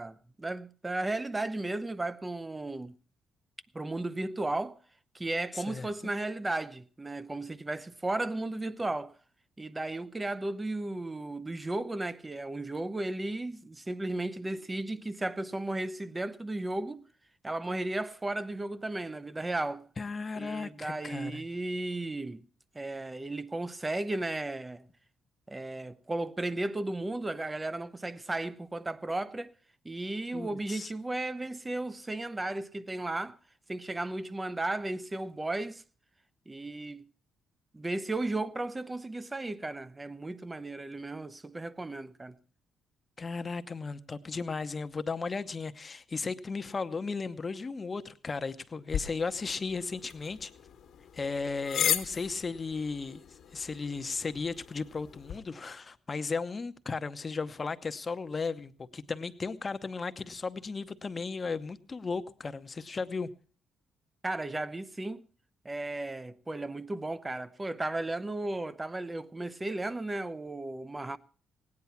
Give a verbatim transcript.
Da, da realidade mesmo e vai para um, para o mundo virtual, que é como se fosse na Certo. realidade, né? Como se estivesse fora do mundo virtual. E daí o criador do, do jogo, né? Que é um jogo, ele simplesmente decide que se a pessoa morresse dentro do jogo, ela morreria fora do jogo também, na vida real. E Caraca, cara. daí é, ele consegue, né? colo- prender todo mundo, a galera não consegue sair por conta própria, e o Putz. objetivo é vencer os cem andares que tem lá. Você tem que chegar no último andar, vencer o boss e vencer o jogo pra você conseguir sair, cara. É muito maneiro, ele mesmo, eu super recomendo, cara. Caraca, mano, top demais, hein? Eu vou dar uma olhadinha. Isso aí que tu me falou me lembrou de um outro, cara. E, tipo, esse aí eu assisti recentemente. É, eu não sei se ele, se ele seria, tipo, de ir pra outro mundo, mas é um, cara, não sei se já ouviu falar, que é Solo Leveling, pô, que também tem um cara também lá que ele sobe de nível também. É muito louco, cara. Não sei se tu já viu. Cara, já vi sim. É, pô, ele é muito bom, cara. Pô, eu tava lendo, eu tava, eu comecei lendo, né, o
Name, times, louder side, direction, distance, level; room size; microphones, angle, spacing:
voice 1, 0.0-3.0 3.7-4.8 5.1-9.1 9.6-17.1 17.4-19.9 20.4-22.4 22.7-24.9 25.5-29.5 29.8-33.4 33.7-35.8 36.5-37.1 37.7-42.4 64.2-65.3 65.6-71.2, right 2 dB, 20° right, 0.7 m, -35 dB
voice 2, 5.5-6.1 20.0-21.4 30.3-30.9 43.2-50.5 51.1-53.2 53.5-63.3, left 4 dB, 30° left, 0.9 m, -35 dB
sound 1, 48.9-55.4, left 9 dB, 70° left, 1.4 m, -37 dB
17.0 x 9.7 x 5.8 m
cardioid pair, 90°, 0 cm